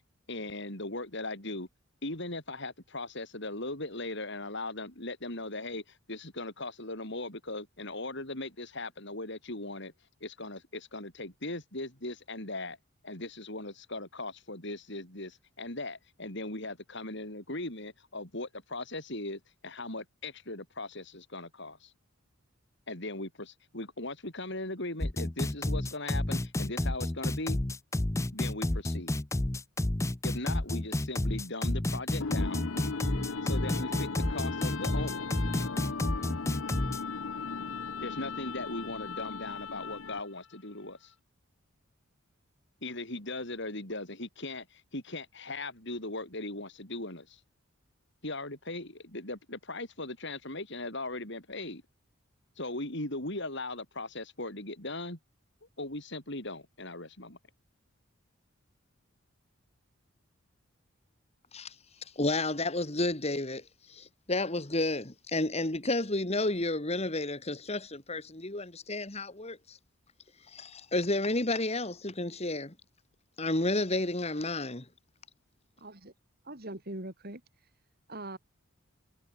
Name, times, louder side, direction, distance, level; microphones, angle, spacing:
voice 1, 0.3-1.7 2.0-9.9 10.2-12.8 13.0-21.9 22.9-27.6 28.3-29.2 30.2-32.6 33.4-35.2 38.0-41.1 42.8-47.4 48.2-51.8 52.6-55.2 55.8-57.4, left 2 dB, 60° left, 6.2 m, -39 dB
sound 1, 25.0-37.0, left 1 dB, 15° left, 0.5 m, -30 dB
sound 2, 32.2-40.4, left 4 dB, 75° left, 0.9 m, -37 dB
voice 2, 62.0-69.8 70.5-72.7 73.4-74.9, left 2 dB, 30° left, 2.3 m, -31 dB
voice 3, 75.8-76.1 76.4-77.4 78.1-78.4, right 1 dB, 45° right, 3.8 m, -41 dB
head